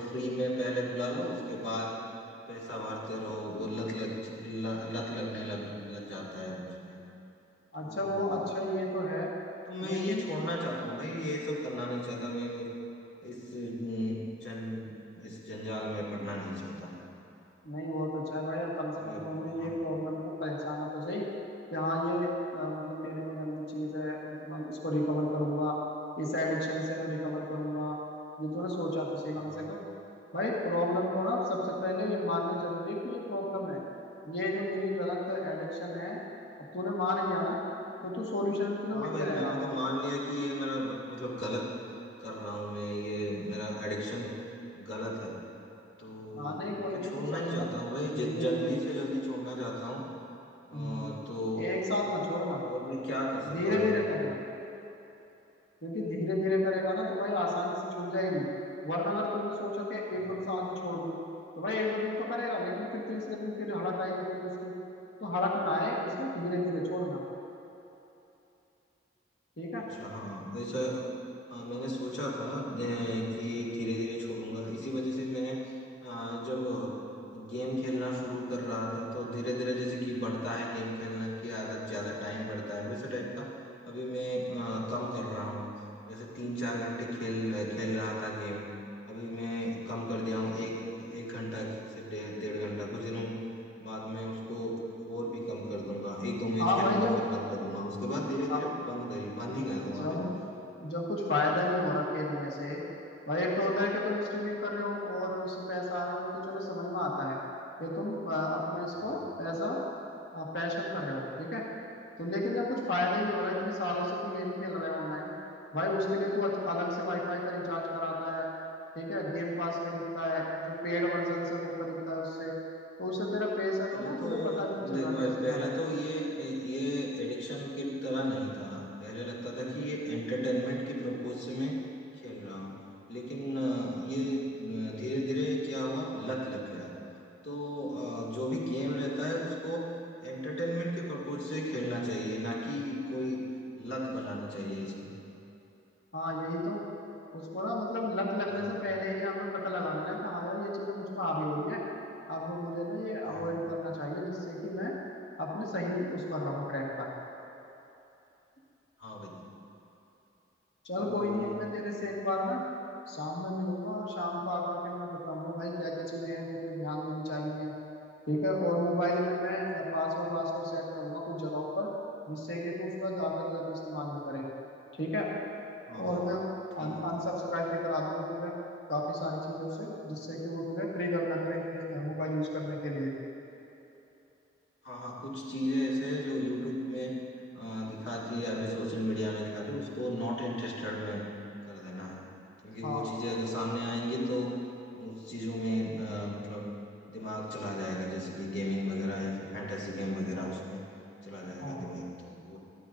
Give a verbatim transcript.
Free में पहले बुला लो, उसके बाद पैसा मारते रहो, वो लत लग लत लगने लग लग जाता है। अच्छा वो अच्छा ये तो है, तो मैं ये छोड़ना चाहता हूँ भाई, ये सब करना नहीं चाहता मैं, तो इस जन इस जंजाल में पड़ना नहीं चाहता। नहीं वो तो अच्छा भाई, कम से कम हमें ये प्रॉब्लम को पहचाना तो सही कि हाँ ये मतलब मेरे में गंदी चीज़ है, मैं इसको रिकवर करूँगा, इस एडिक्शन से रिकवर करूँगा, ये तो ना सोचा तो सही कम से कम। भाई प्रॉब्लम को ना सबसे पहले ये मानना जरूरी है कि ये प्रॉब्लम है, ये जो तेरी गलत एडिक्शन है तूने मान लिया ना, तो तू सॉल्यूशन तो मिल जाएगा। मैंने मान लिया कि ये मेरा मतलब गलत कर रहा हूँ मैं, ये मेरा एडिक्शन गलत है, तो हाँ नहीं छोड़ना ही चाहता हूँ भाई, जल्दी से जल्दी छोड़ना चाहता हूँ। तो एक साथ मत छोड़ना, और मैं क्या धीरे धीरे करेगा, क्योंकि धीरे धीरे करेगा ना तो भाई आसानी से छूट जाएगी। वरना अगर तुमने सोचा कि एक दो साल छोड़ दूँ तो भाई एक दिन तो करेगा, लेकिन फिर तो इसके फिर हड़क आएगी, तो हड़क ना आए इसमें धीरे धीरे छोड़ना, ठीक है। अच्छा हाँ वैसे मैंने सोचा था कि धीरे धीरे छोड़ूंगा, इसी वजह से मैंने जब गेम खेलना शुरू कर रहा था तो धीरे धीरे जैसे कि बढ़ता है गेम खेलने की आदत, ज़्यादा टाइम बढ़ता है, वैसे टाइप का अभी मैं कम कर रहा हूँ। जैसे तीन चार घंटे खेल खेल रहा था गेम, अभी मैं कम कर दिया हूँ, एक एक घंटा से डेढ़ घंटा, कुछ दिनों बाद में उसको और भी कम कर दूंगा, एक दो मैच खेलना बंद कर दूंगा, उसके बाद धीरे धीरे बंद कर बंद ही कर दूंगा। जब कुछ फायदा नहीं हो रहा खेलने से भाई, एक तो होता है कि तुम स्ट्रीमिंग कर रहे हो और उससे पैसा आ रहा है, तो चलो समझ में आता है कि तुम अपने इसको ऐसा पैशन कर रहे हो, ठीक है। तो लेकिन जब कुछ फायदा ही हो रहा है, सालों से तुम गेम खेल रहे हो ऑनलाइन भाई, उसके लिए तो अलग से वाईफाई का रिचार्ज कराता है, ठीक है, गेम पास खरीदता है, जो पेड वर्जन से वो खरीदता है उससे, तो उससे तेरा पैसा तो पता नहीं। पहले तो ये ये एडिक्शन की तरह नहीं था, पहले लगता था कि ये एंटरटेनमेंट के पर्पज से मैं खेल रहा हूँ, लेकिन ये धीरे धीरे क्या हुआ, लत लग गया। तो जो भी गेम रहता है उसको एंटरटेनमेंट के पर्पज से खेलना चाहिए, ना कि कोई लत बनाना चाहिए इसमें। हाँ यही तो, उसको ना मतलब लत लगने से पहले ही हमें पता लगाना है कि हाँ ये चीज़ें मुझ पर हावी हुई है, अब मुझे ना ये अवॉइड करना चाहिए, जिससे कि मैं अपने सही उस पर रहूँ, ट्रैक पर। हाँ भाई चल कोई नहीं, मैं तेरे से एक बार ना शाम में मिलूंगा, और शाम को आकर के मैं बताऊँगा भाई क्या क्या चीज़ें हैं जो ध्यान देनी चाहिए, ठीक है। और मोबाइल में मैं पासवर्ड पासवर्ड सेट करूँगा कुछ जगहों पर, जिससे कि तू उसका ज़्यादा ज़्यादा इस्तेमाल न करें, ठीक है। और मैं अनसब्सक्राइब भी करा दूँगा तुम्हें काफ़ी सारी चीज़ों से, जिससे कि वो तुम्हें ट्रिगर कर रहे मोबाइल यूज़ करने के लिए। हाँ हाँ कुछ चीज़ें ऐसे जो यूट्यूब में दिखाती है या सोशल मीडिया में दिखाती है, उसको नॉट इंटरेस्टेड में कर देना है, क्योंकि हाँ। वो चीज़ें अगर सामने आएंगी तो उस चीज़ों में मतलब दिमाग चला जाएगा, जैसे कि गेमिंग वगैरह या फैंटेसी गेम वगैरह उसमें चला जाएगा दिमाग।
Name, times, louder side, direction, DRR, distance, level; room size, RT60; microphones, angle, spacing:
voice 1, 0.0-2.0 2.5-7.0 7.8-8.4 9.7-12.7 13.2-17.0 19.0-19.2 19.5-19.8 29.4-29.7 38.9-41.7 42.2-44.3 44.7-45.4 46.0-46.6 46.9-50.0 50.7-51.6 52.6-54.0 60.2-60.4 69.9-71.0 71.5-75.7 76.0-76.9 77.3-83.5 83.9-85.7 86.1-88.6 89.1-93.4 93.8-94.8 95.1-100.2 109.1-109.2 123.9-131.8 132.2-132.8 133.1-136.9 137.4-139.9 140.2-143.5 143.8-145.1 148.5-148.9 153.2-153.6 159.0-159.4 161.0-161.6 175.9-176.2 176.8-177.2 184.8-187.1 187.5-191.2 191.7-192.3 192.6-194.5 194.9-196.6 197.1-200.8 201.2-202.6, equal, 90° left, -4 dB, 2.0 m, -35 dB
voice 2, 7.7-9.3 9.8-10.3 17.6-21.2 21.7-25.8 26.2-28.0 28.4-29.9 30.3-33.8 34.2-36.2 36.7-37.6 38.0-39.6 46.4-47.7 48.1-48.7 50.7-51.1 51.6-52.6 53.4-54.4 55.8-58.4 58.8-61.1 61.6-64.7 65.2-67.2 69.6-69.8 96.6-97.2 98.5-98.6 100.0-100.3 100.8-102.8 103.3-107.4 107.8-109.8 110.3-111.6 112.2-115.3 115.7-118.5 118.9-122.5 123.0-125.7 146.1-146.8 147.3-151.8 152.3-154.9 155.4-157.1 160.8-162.6 163.1-167.7 168.3-171.9 172.3-174.5 175.0-175.3 176.0-176.4 176.7-178.5 178.9-183.1 192.8-193.1 201.6-201.8, left 1 dB, 70° left, -3 dB, 1.5 m, -32 dB
14.0 x 13.5 x 2.6 m, 2.9 s
head